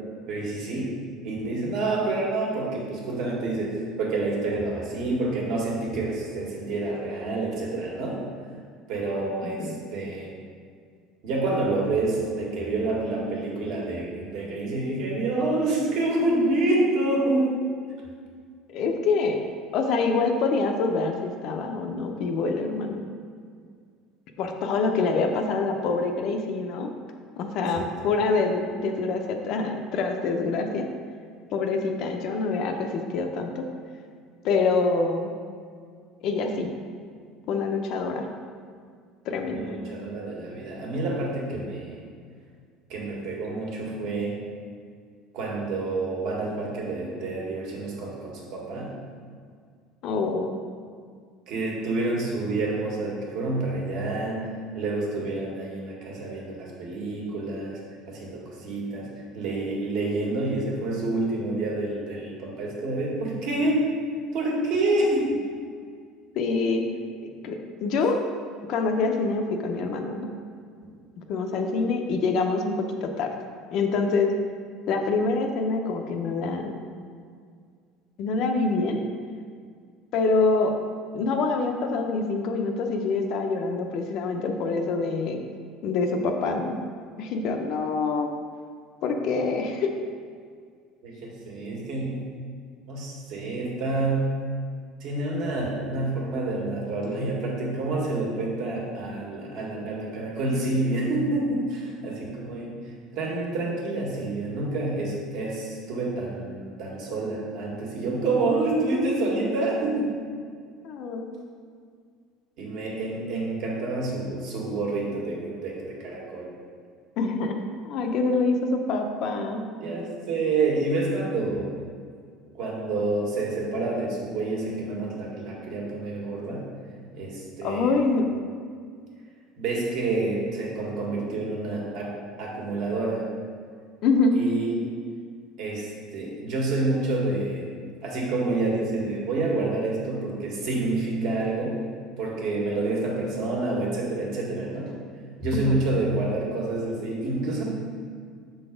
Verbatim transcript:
pero y si sí, y te dicen, no, pero no, porque pues justamente dice, porque la historia no va así, porque no sentí que se sintiera real, etcétera, ¿no? Pero este, ya cuando lo ves de que vio la, la película de, de Gracie, dije, Dios, qué bonito. Es que, o sea, igual podías dudar si estaba o no vivo el hermano, por todo lo que le había pasado a la pobre Gracie, ¿no? O sea, pura de- desgracia tra- tras desgracia. Pobrecita, yo no había resistido tanto, pero ella sí, fue una luchadora Una tremenda. luchadora de la vida. A mí la parte que me, que me pegó mucho fue cuando van al parque de, de diversiones con, con su papá, Oh, que tuvieron su día hermoso, que fueron para allá, luego estuvieron ahí en la casa viendo las películas, haciendo cositas, le- leyendo, y ese fue su último día del, del papá. Es como de, ¿por qué? ¿Por qué? sí. cre- Yo, cuando fui al cine, fui con mi hermano, ¿no? Fuimos al cine y llegamos un poquito tarde. Entonces, la primera escena como que no la, no la vi bien, pero no habían pasado ni cinco minutos y yo ya estaba llorando precisamente por eso de, de su papá, ¿no? Y yo, no, ¿por qué? Ya sé, es que, no sé, está, tiene una, una forma de narrarlo, y aparte cómo se lo cuenta a la, a la, a la caracol Silvia. Así como, de, "Tran- tranquila Silvia, nunca es, estuve tan, tan sola antes". Y yo, ¿cómo? ¿Estuviste solita? Ah, Y me en- encantaba su, su gorrito de, de, de caracol. Ay, que se lo hizo su papá. Ya sé, y ves cuando, cuando se separa de su güey ese que nada más la, la quería poner gorda, este, Ay, no. ves que se con- convirtió en una ac- acumuladora. Ujú. Y este, yo soy mucho de, así como ella dice, de voy a guardar esto porque significa algo, porque me lo dio esta persona, o etcétera, etcétera, ¿no? Yo soy Ujú. mucho de guardar cosas así, incluso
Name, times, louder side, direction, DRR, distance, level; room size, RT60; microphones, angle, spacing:
voice 1, 0.3-0.9 1.2-8.2 8.9-10.3 11.2-17.5 27.7-28.1 39.5-42.0 42.9-44.4 45.3-48.9 51.5-54.5 54.7-57.8 58.1-59.1 59.3-63.9 64.3-65.4 91.0-92.2 92.9-94.4 95.0-110.1 112.6-116.5 119.7-121.7 122.5-126.7 127.1-128.0 129.6-133.2 134.3-134.8 135.6-137.7 138.0-141.8 142.2-144.9 145.4-147.7, right 2 dB, 55° right, -2 dB, 1.6 m, -28 dB
voice 2, 18.7-19.4 19.7-23.0 24.4-26.9 27.4-30.9 31.5-33.7 34.4-35.3 36.2-36.8 37.5-38.3 39.3-39.7 50.0-50.5 66.4-66.8 67.2-68.2 68.7-70.3 71.2-73.3 73.7-74.3 74.9-76.8 78.2-79.0 80.1-80.7 81.1-85.4 85.8-86.8 87.2-88.3 89.0-89.9 110.8-111.3 117.2-117.6 117.8-119.6 127.6-128.3 134.0-134.4 145.5-145.8, left 3 dB, 50° left, 4 dB, 0.6 m, -25 dB
6.7 x 3.9 x 5.1 m, 2.1 s
cardioid pair, 170°, 0 cm